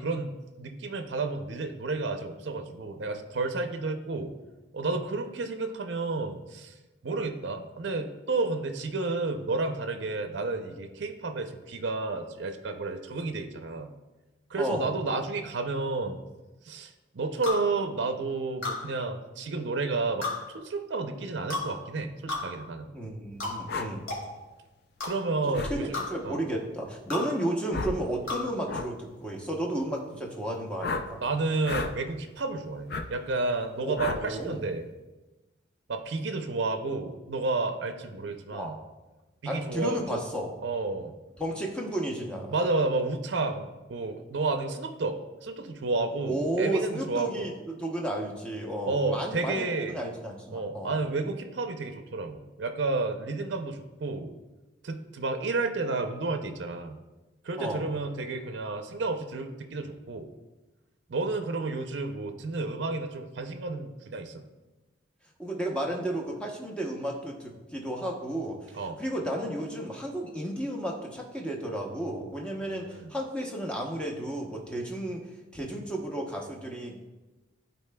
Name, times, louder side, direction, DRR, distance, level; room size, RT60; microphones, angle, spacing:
voice 1, 0.0-4.3 4.7-6.7 7.0-13.9 14.5-16.2 16.6-20.3 20.5-22.9 25.0-26.0 26.2-26.4 30.8-30.9 31.2-34.8 35.9-38.8 39.4-40.2 40.6-41.1 42.5-47.5 48.9-50.0 50.5-54.3 54.8-57.0 57.4-60.3 61.1-64.3 68.7-69.0 72.8-73.1, right 3 dB, 65° right, 6 dB, 0.5 m, -31 dB
sound 1, 17.4-17.6 18.6-18.8 20.2-20.4 21.5-21.7 22.3-22.4 23.4-23.6 24.1-24.2 25.0-25.1 25.9-26.1 27.1-27.3 28.3-28.4, left 3 dB, 85° left, 2.1 m, -31 dB
voice 2, 22.9-24.0 25.5-31.2 33.9-34.7 38.5-38.7 39.5-40.5 41.4-42.5 46.2-50.9 57.6-57.8 65.4-75.2 75.5-77.0, right 1 dB, 5° left, -1 dB, 0.7 m, -33 dB
sound 2, 23.7-23.9 25.5-25.8 27.7-28.0 28.7-28.9 30.8-31.1 31.6-31.9 32.9-33.1 34.0-34.2, left 3 dB, 55° left, 0.4 m, -32 dB
11.5 x 4.2 x 2.2 m, 1.1 s
head